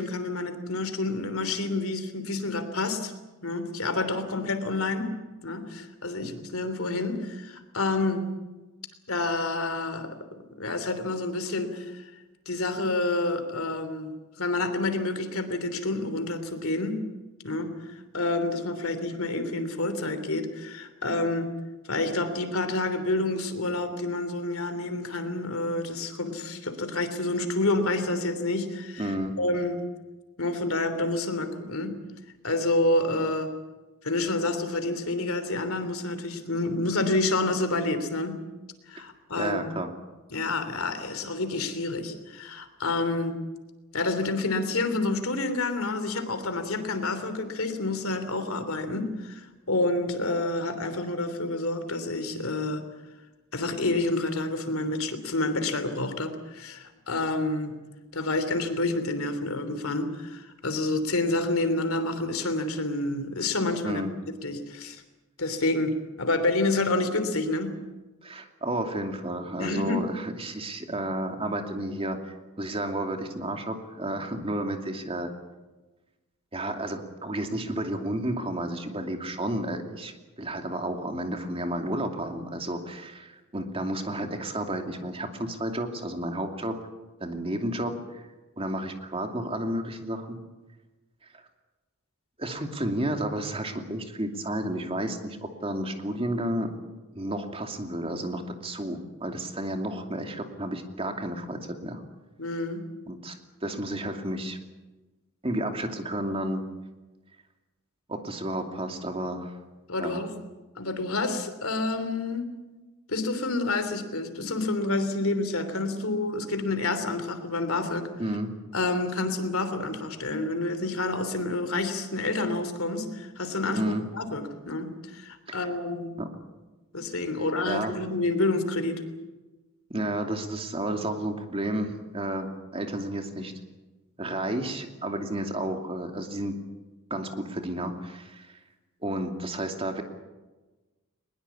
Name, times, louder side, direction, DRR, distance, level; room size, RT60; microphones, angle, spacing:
voice 1, 0.0-3.1 3.4-5.1 5.4-8.3 9.1-10.2 10.5-12.1 12.5-17.0 17.4-21.5 21.9-29.0 29.4-29.8 30.4-31.9 32.4-33.5 34.0-38.4 38.9-39.6 40.3-43.4 43.9-52.9 53.5-57.7 58.1-64.0 64.4-65.0 65.4-67.7 69.6-70.1 102.4-102.8 109.9-110.3 110.8-112.5 113.1-118.1 118.7-123.8 124.1-126.1 126.9-129.0, left 2 dB, 80° left, 9 dB, 3.2 m, -28 dB
voice 2, 29.0-29.3 39.4-39.9 63.8-64.1 68.2-75.3 76.5-86.8 87.2-88.3 88.6-90.4 91.3-91.4 92.4-96.7 97.1-102.0 103.1-103.3 103.6-104.6 105.4-106.6 108.1-109.5 110.0-110.2 118.2-118.5 123.7-124.0 125.5-125.7 126.2-126.3 127.4-127.9 129.9-133.5 134.2-136.5 137.1-138.6 139.0-140.0, right 1 dB, 25° right, 5 dB, 2.6 m, -32 dB
21.5 x 21.0 x 8.5 m, 1.2 s
head